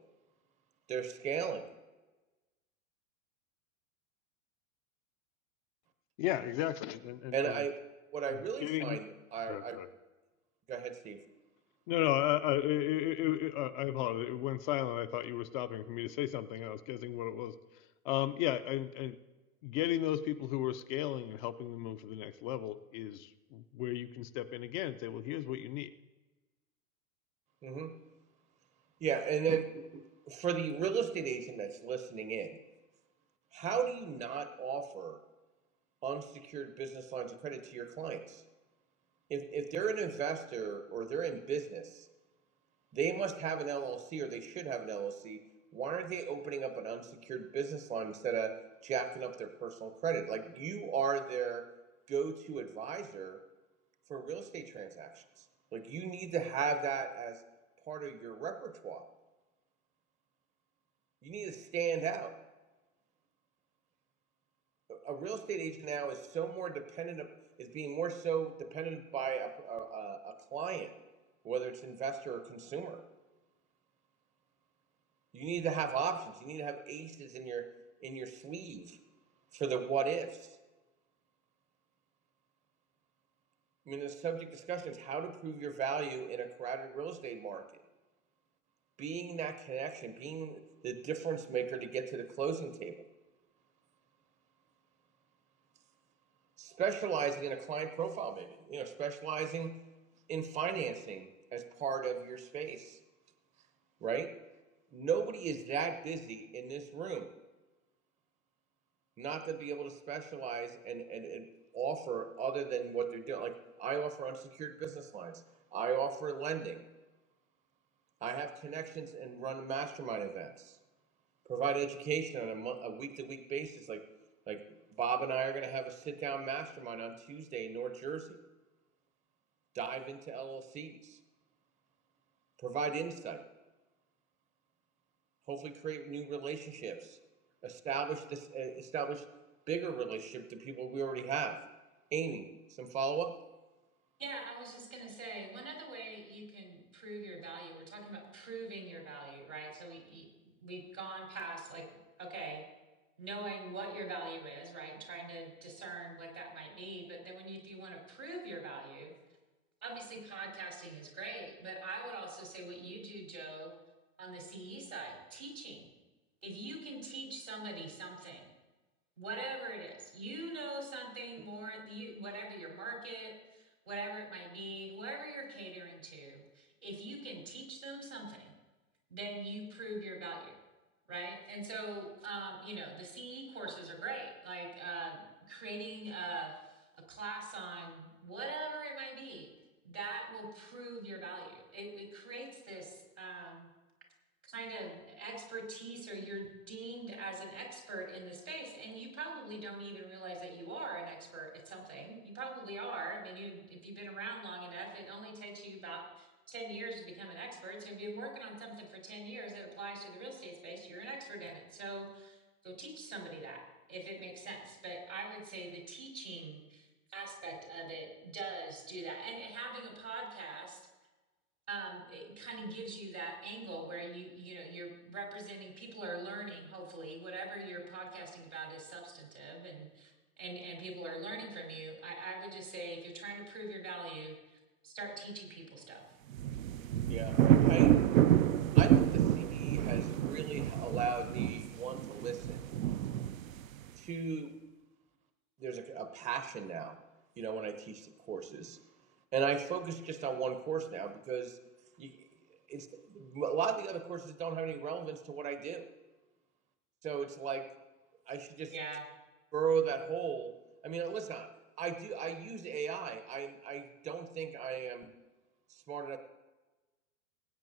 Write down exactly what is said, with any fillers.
They're scaling. Yeah, exactly. And, and, and uh, I, what I really you find, mean, I, I, go ahead, Steve. No, no, I, I, it, it, it, I apologize. It went silent. I thought you were stopping for me to say something. I was guessing what it was. Um, yeah, and, and getting those people who are scaling and helping them move to the next level is where you can step in again and say, well, here's what you need. Mm-hmm. Yeah, and then for the real estate agent that's listening in, how do you not offer unsecured business lines of credit to your clients? If if they're an investor or they're in business, they must have an L L C, or they should have an L L C. Why aren't they opening up an unsecured business line instead of jacking up their personal credit? Like, you are their go-to advisor for real estate transactions. Like, you need to have that as part of your repertoire. You need to stand out. A real estate agent now is so more dependent, of, is being more so dependent by a, a, a client, whether it's investor or consumer. You need to have options. You need to have aces in your in your sleeve for the what ifs. I mean, the subject discussion is how to prove your value in a crowded real estate market. Being that connection, being the difference maker to get to the closing table. Specializing in a client profile, maybe. You know, specializing in financing as part of your space, right? Nobody is that busy in this room not to be able to specialize and, and, and offer other than what they're doing. Like, I offer unsecured business lines. I offer lending. I have connections and run mastermind events. Provide education on a, month, a week-to-week basis. Like, like Bob and I are going to have a sit-down mastermind on Tuesday in North Jersey. Dive into L L Cs. Provide insight. Hopefully create new relationships. Establish this. Uh, establish bigger relationship to people we already have. Amy, some follow-up? Yeah, I was just going to say, one other way you can prove your value, we're talking about proving your value, right? So we, we've gone past, like, okay, knowing what your value is, right? Trying to discern what that might be. But then when you, if you want to prove your value, obviously podcasting is great, but I would also say what you do, Joe, on the C E side, teaching. If you can teach somebody something, whatever it is, you know something more, you, whatever your market, whatever it might be, whoever you're catering to, if you can teach them something, then you prove your value, right? And so, um, you know, the C E courses are great, like uh, creating a, a class on whatever it might be, that will prove your value. It, it creates this um, kind of expertise, or you're deemed as an expert in the space, and you probably don't even realize that you are an expert at something. You probably are. I mean, you, if you've been around long enough, it only takes you about ten years to become an expert. So if you've been working on something for ten years that applies to the real estate space, you're an expert in it. So go teach somebody that, if it makes sense. But I would say the teaching aspect of it does do that. And having a podcast, um, it kind of gives you that angle where you, you know, you're representing, people are learning, hopefully, whatever you're podcasting about is substantive, and, and, and people are learning from you. I, I would just say, if you're trying to prove your value, start teaching people stuff. Yeah, I, I think the C E has really allowed me, one, to listen. Two, there's a, a passion now, you know, when I teach the courses. And I focus just on one course now because you, it's a lot of the other courses don't have any relevance to what I do. So it's like I should just yeah. burrow that hole. I mean, listen, I do. I use A I. I I don't think I am smart enough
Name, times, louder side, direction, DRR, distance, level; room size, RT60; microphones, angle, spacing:
voice 1, 0.9-1.6 7.3-7.7 8.1-9.8 10.7-11.2 27.6-28.0 29.0-32.6 33.5-35.2 36.0-38.4 39.3-42.1 42.9-45.4 45.7-48.5 48.8-51.6 52.1-53.4 54.1-55.4 55.7-57.4 57.9-59.0 61.2-62.3 64.9-67.3 67.6-70.9 71.4-73.0 75.3-77.6 78.0-79.0 79.5-80.6 83.9-87.6 89.0-93.0 96.6-99.7 100.3-103.0 104.0-104.3 104.9-107.3 109.2-111.5 111.7-113.5 113.8-115.4 115.7-116.8 118.2-120.8 121.5-124.0 124.5-124.6 124.9-128.4 129.7-131.2 132.6-133.4 135.5-137.2 137.6-139.2 139.7-141.6 142.1-142.4 142.8-143.3 237.1-238.0 238.7-242.7 244.0-244.5 245.6-247.0 247.4-248.8 249.3-251.6 252.0-252.3 252.7-255.8 257.0-257.6 258.3-258.7 259.5-260.5 260.8-261.5 261.8-265.1 265.7-266.2, right 7 dB, 15° right, 10 dB, 0.7 m, -37 dB
voice 2, 6.2-7.6 8.3-9.0 9.5-9.9 11.9-19.2 19.6-25.9, left 13 dB, 35° left, 11 dB, 0.5 m, -34 dB
voice 3, 144.2-151.9 152.2-152.6 153.2-159.1 159.8-163.7 164.2-165.9 166.4-168.5 169.2-178.5 179.1-180.5 181.1-185.2 185.5-189.5 189.8-193.7 194.4-220.8 221.7-236.0 258.7-259.1, right 3 dB, 90° right, 0 dB, 4.1 m, -44 dB
sound 1, 236.3-243.8, right 11 dB, 75° right, 0.5 m, -28 dB
21.5 x 8.9 x 2.6 m, 1.2 s
hypercardioid pair, 105°, 41 cm